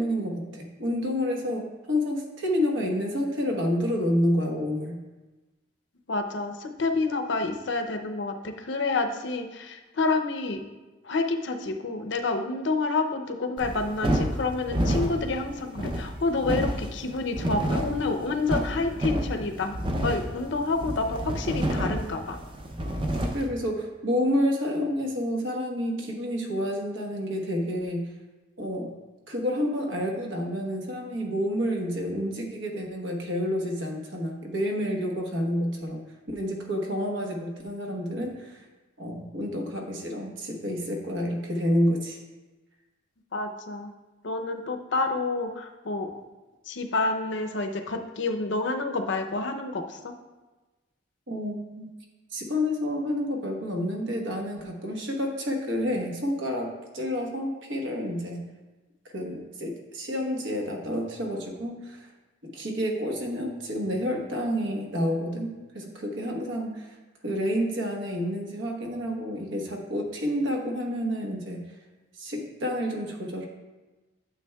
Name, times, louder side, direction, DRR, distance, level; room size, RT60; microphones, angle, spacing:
voice 1, 0.0-5.0 23.3-28.1 28.6-28.9 29.3-36.0 36.3-38.6 39.0-42.2 51.3-51.9 52.3-58.4 59.1-62.1 62.4-66.9 67.2-71.6 72.2-73.5, equal, 75° right, 1 dB, 1.2 m, -29 dB
voice 2, 6.1-10.6 11.0-22.4 43.3-43.9 44.2-46.2 46.7-50.1, left 3 dB, 65° left, 5 dB, 0.6 m, -29 dB
sound 1, 13.6-23.5, right 1 dB, 25° right, 0.5 m, -29 dB
9.1 x 6.8 x 2.3 m, 1.2 s
head